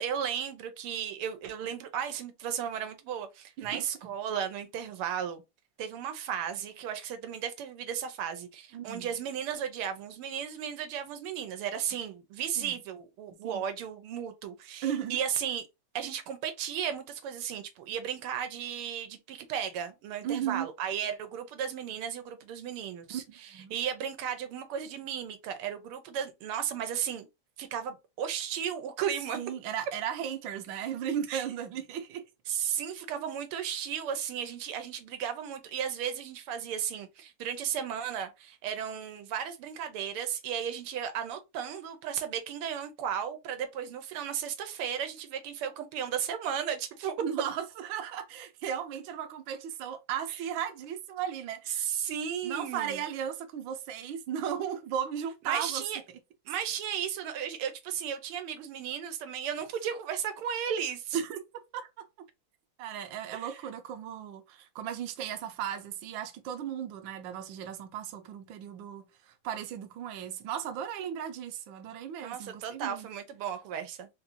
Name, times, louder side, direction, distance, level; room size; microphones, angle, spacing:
voice 1, 0.0-5.4 5.8-15.6 16.0-27.3 27.6-29.4 31.3-31.4 32.5-47.2 51.7-53.0 55.5-56.0 56.5-61.2 63.3-63.6 72.2-74.1, right 8 dB, 85° right, 1.6 m, -35 dB
voice 2, 8.7-9.1 12.6-12.8 13.4-13.6 14.8-15.2 20.2-20.7 23.1-23.2 23.5-23.7 29.4-32.2 47.2-51.8 52.4-55.8 61.1-61.4 61.7-62.0 62.8-73.1, right 9 dB, 70° right, 1.3 m, -36 dB
4.2 x 2.5 x 2.7 m
omnidirectional pair, 2.4 m